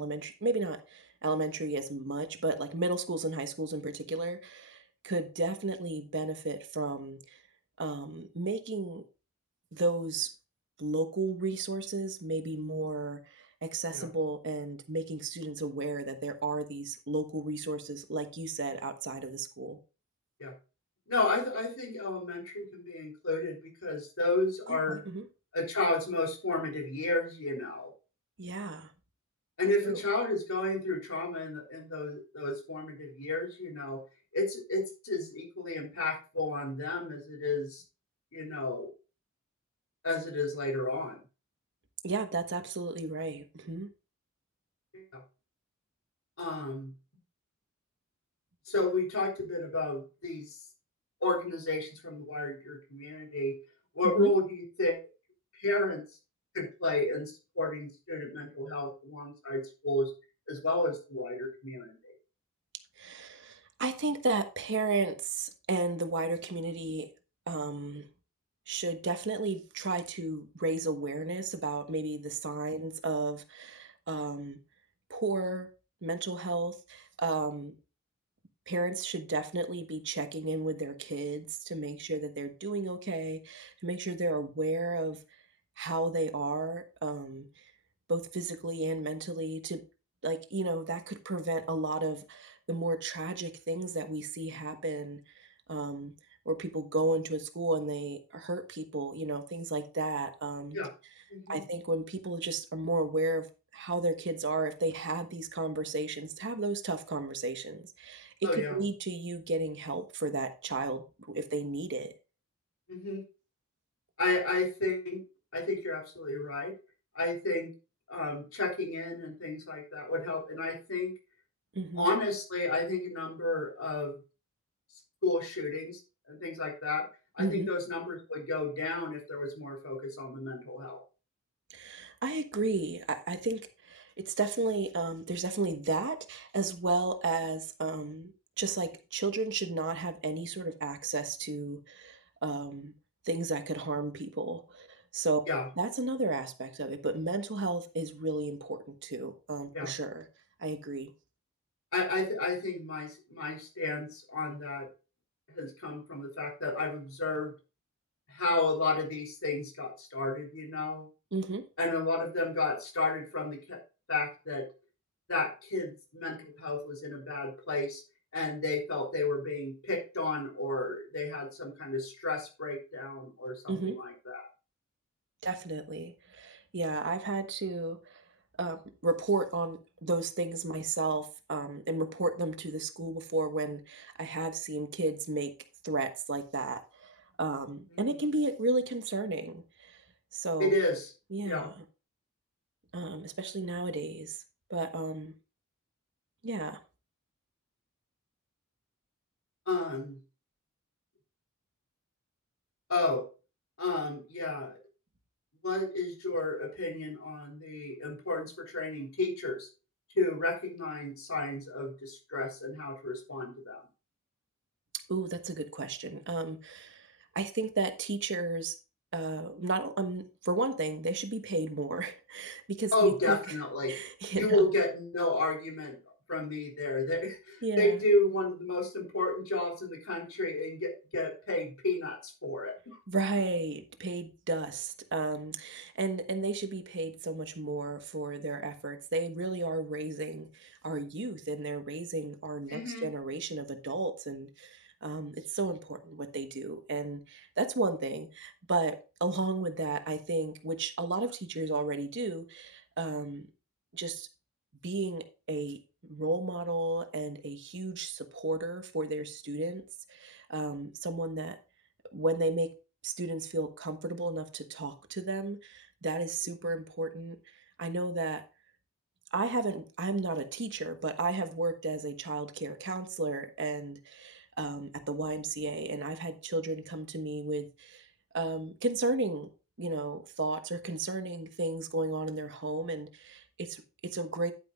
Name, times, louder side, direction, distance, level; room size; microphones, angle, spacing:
voice 1, 0.0-7.4 7.8-9.0 9.7-10.3 10.8-19.8 24.7-25.2 28.4-28.9 29.8-30.0 42.0-43.9 54.2-54.3 63.0-67.1 67.5-68.0 68.7-74.6 75.1-75.7 76.0-77.7 78.7-85.2 85.8-87.5 88.1-89.8 90.2-96.1 96.4-100.8 101.5-103.5 103.7-108.3 108.7-112.1 121.7-122.1 127.4-127.7 131.7-142.9 143.2-145.4 145.8-150.2 150.6-151.1 161.3-161.6 173.7-174.0 175.4-178.2 178.6-185.5 185.8-190.0 190.3-190.7 191.3-191.7 192.9-194.4 194.7-195.3 196.4-196.8 215.1-217.1 217.3-218.8 219.1-223.4 223.9-224.6 227.6-228.0 233.1-253.5 253.9-254.3 254.8-255.8 256.1-259.8 260.1-261.6 262.1-262.7 263.0-267.4 267.8-268.4 269.3-278.1 278.3-279.5 279.8-284.5, right 2 dB, 60° right, 1.2 m, -33 dB
voice 2, 21.1-25.1 25.5-27.9 29.6-34.0 34.3-37.8 38.3-38.9 40.0-41.2 44.9-45.2 46.4-46.9 48.7-50.5 51.2-53.6 54.0-55.0 55.6-56.0 56.5-60.1 60.5-62.1 72.6-72.7 100.7-100.9 101.3-101.6 108.4-108.8 112.9-113.2 114.2-115.2 115.5-116.7 117.2-117.7 118.1-121.1 122.0-124.2 125.2-126.0 126.3-127.1 127.3-131.0 145.5-145.7 149.7-149.9 151.9-154.9 155.5-157.5 158.3-161.1 161.8-163.8 164.1-164.7 165.3-168.0 168.3-174.5 190.6-191.1 191.4-191.7 199.7-200.2 202.9-203.3 203.8-204.8 205.6-209.7 210.2-213.8 222.9-224.0 224.3-226.0 226.3-233.0 242.7-243.1, left 2 dB, 85° left, 3.5 m, -32 dB
10.5 x 9.3 x 2.4 m
head